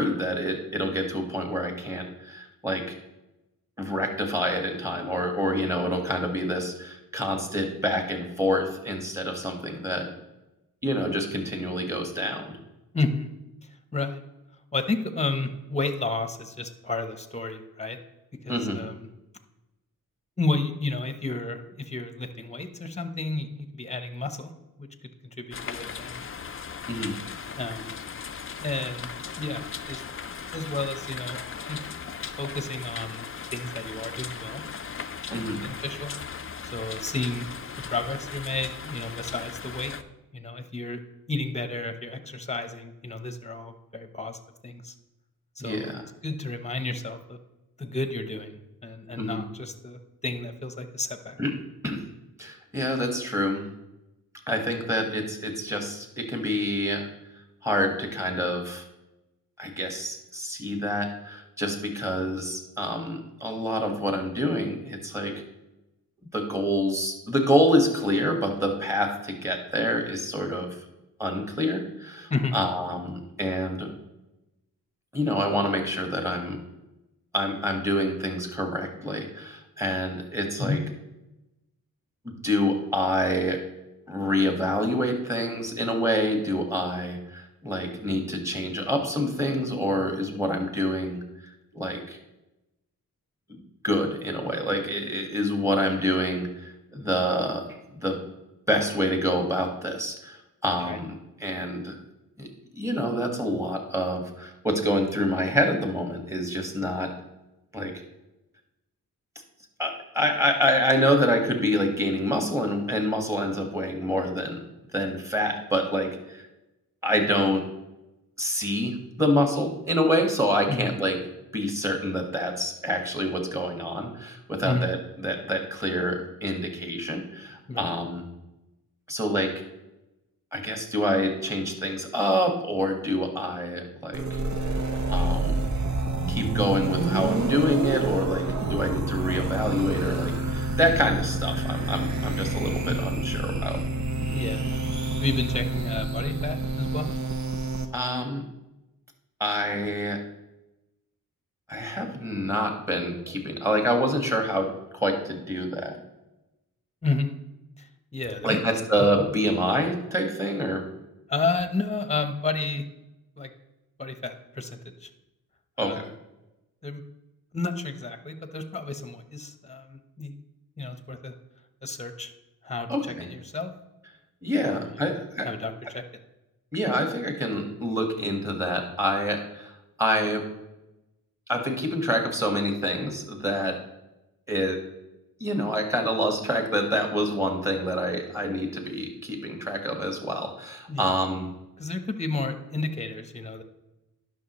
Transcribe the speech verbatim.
that it it'll get to a point where I can't, like, rectify it in time, or or, you know, it'll kinda be this constant back and forth instead of something that, you know, just continually goes down. Mhm. Right. Well, I think, um, weight loss is just part of the story, right? Because, Mhm. um, well, y you know, if you're if you're lifting weights or something, you you could be adding muscle, which could contribute to weight gain. Mhm. Um, and yeah, as as well as, you know, I think focusing on things that you are doing well can be Mhm. beneficial. So seeing the progress you made, you know, besides the weight, you know, if you're eating better, if you're exercising, you know, these are all very positive things. So Yeah. it's good to remind yourself of the good you're doing and and not Mhm. just the thing that feels like a setback. Yeah, that's true. I think that it's it's just it can be hard to kind of, I guess, see that just because um a lot of what I'm doing, it's like the goals the goal is clear, but the path to get there is sort of unclear. Mhm. Um and you know, I want to make sure that I'm I'm I'm doing things correctly. And it's like, Mhm. do I reevaluate things in a way? Do I, like, need to change up some things, or is what I'm doing, like, good in a way? Like, I I is what I'm doing the the best way to go about this? Right. Um, and y you know, that's a lot of what's going through my head at the moment, is just not, like, I I I I know that I could be, like, gaining muscle, and and muscle ends up weighing more than than fat, but, like, I don't see the muscle in a way, so I can't, Mhm. like, be certain that that's actually what's going on without that Mhm. that that clear indication. Right. Um, so, like, I guess, do I change things up, or do I, like, um keep going with how I'm doing it, or, like, do I need to reevaluate, or, like, that kind of stuff I'm I'm I'm just a little bit unsure about. Yeah. Have you been checking, uh, body fat as well? Um, I I have not been keeping like, I wasn't sure how quite to do that. Mhm. Yeah, Like, that that's the B M I type thing, or uh, no, um, body like, body fat percentage. okay. Um, there I'm not sure exactly, but there's probably some ways, um, you you know, it's worth a a search how to check it Okay. yourself Yeah, or, I um, I have a doctor check it. yeah, I think I can look into that. I I I've been keeping track of so many things that it you know, I kinda lost track that that was one thing that I I need to be keeping track of as well. Yeah, Um because there could be more indicators, you know,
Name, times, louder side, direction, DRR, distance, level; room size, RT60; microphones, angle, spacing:
voice 1, 0.0-2.9 3.8-10.1 10.8-12.5 18.5-18.8 26.9-27.1 35.3-35.6 45.6-46.0 49.2-49.4 51.4-51.5 51.8-52.0 52.4-53.7 54.5-57.1 57.6-58.8 59.6-65.3 66.3-70.8 71.2-73.9 75.1-76.6 77.3-80.8 82.2-83.6 84.1-91.2 91.7-92.2 93.5-93.6 93.8-97.6 98.0-98.2 98.7-101.9 102.4-107.1 107.7-107.9 109.8-114.6 114.9-116.5 117.0-117.6 118.4-121.2 121.5-128.2 129.1-129.5 130.5-134.4 135.1-135.6 136.3-143.8 147.9-148.4 149.4-150.2 151.7-156.0 158.4-160.8 165.8-166.0 172.9-173.3 174.4-175.5 176.7-180.4 181.5-183.8 184.5-184.8 185.4-191.5, equal, 10° right, 3 dB, 1.7 m, -27 dB
voice 2, 12.9-13.3 13.9-14.2 14.7-18.0 18.4-19.1 20.4-24.5 25.0-25.1 25.4-26.2 27.6-27.9 28.6-29.1 29.4-30.0 30.5-31.4 31.7-31.8 32.4-33.2 33.5-34.6 35.3-37.4 37.8-39.9 40.3-41.0 41.3-44.9 45.6-45.9 46.2-47.4 47.8-51.4 72.3-72.6 80.6-80.8 100.8-101.0 120.7-120.9 124.6-124.9 127.7-127.9 142.8-143.1 144.3-144.7 145.0-147.1 157.0-157.3 157.8-158.6 161.3-162.8 163.4-163.5 164.0-165.1 165.8-166.1 166.8-167.0 167.5-170.4 170.8-171.3 171.8-172.3 172.6-173.7 174.6-175.2 175.4-176.0 190.9-191.1 191.8-193.6, left 3 dB, 20° left, 9 dB, 1.0 m, -31 dB
sound 1, 25.5-40.0, left 6 dB, 35° left, 0.5 m, -38 dB
sound 2, 134.1-147.9, right 2 dB, 50° right, 1.0 m, -28 dB
11.0 x 6.0 x 3.1 m, 0.97 s
cardioid pair, 65°, 37 cm